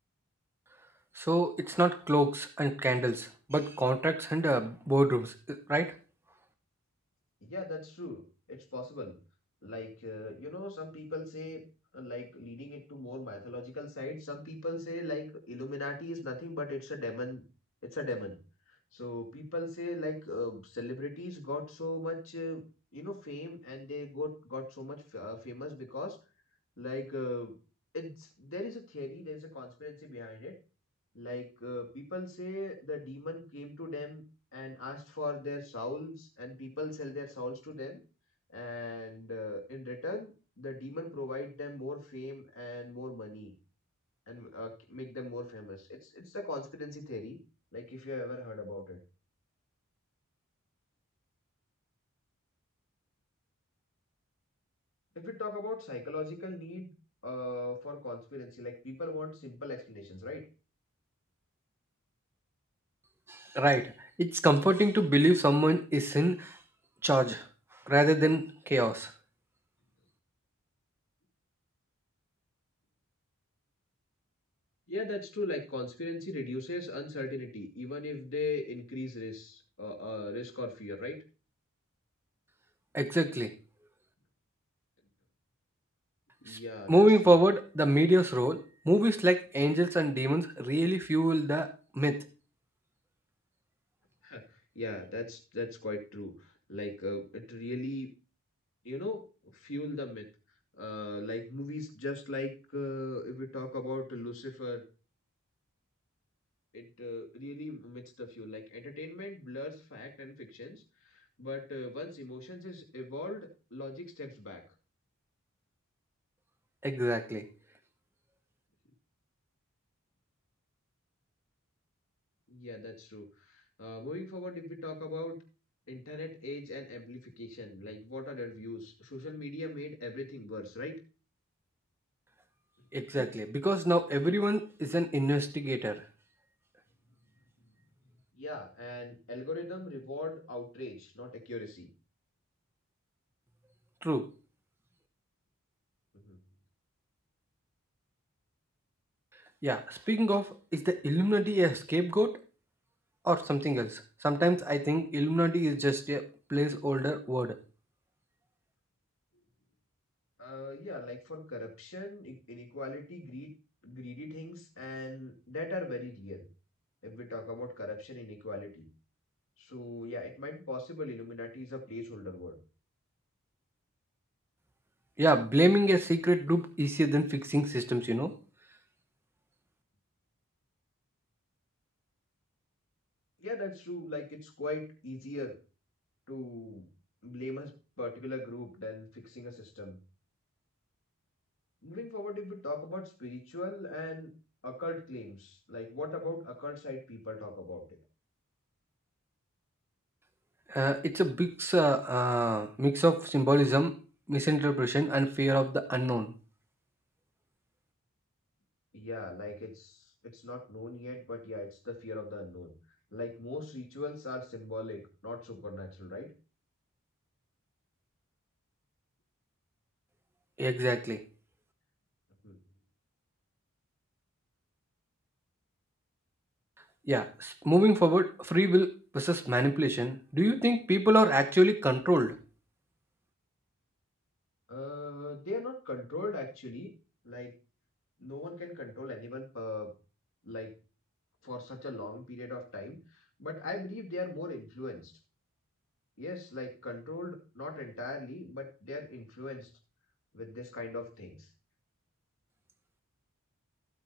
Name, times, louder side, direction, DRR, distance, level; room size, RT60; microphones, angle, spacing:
voice 1, 1.1-5.9 63.3-66.6 67.0-67.5 67.9-69.1 82.9-83.5 86.5-86.6 86.9-88.6 88.8-92.2 116.8-117.5 132.9-136.0 144.0-144.3 149.6-152.3 153.2-157.5 175.2-178.3 200.7-203.9 204.3-206.3 220.6-221.2 227.0-232.4, right 1 dB, 10° right, 8 dB, 1.0 m, -27 dB
voice 2, 7.4-8.2 8.5-9.2 9.6-11.6 11.9-17.4 17.8-18.4 18.9-22.6 22.9-26.2 26.8-27.5 27.9-30.6 31.1-34.2 34.5-38.0 38.5-43.5 44.3-47.4 47.7-49.0 55.2-56.9 57.2-60.5 74.9-81.2 86.4-87.4 94.2-98.1 98.8-100.2 100.7-104.8 106.7-114.6 122.5-125.4 125.9-130.9 133.2-133.4 138.3-141.9 146.2-146.4 160.4-163.5 163.8-166.4 167.0-168.9 169.6-172.6 183.4-185.6 186.3-186.9 187.2-190.0 191.8-194.3 194.6-198.0 208.9-212.7 213.1-216.3 222.4-222.6 234.7-236.9 237.2-237.5 238.2-239.9 240.4-240.7 241.4-245.1 246.2-249.7 250.3-251.5, left 2 dB, 65° left, 2 dB, 2.4 m, -39 dB
15.5 x 8.6 x 2.8 m, 0.34 s
head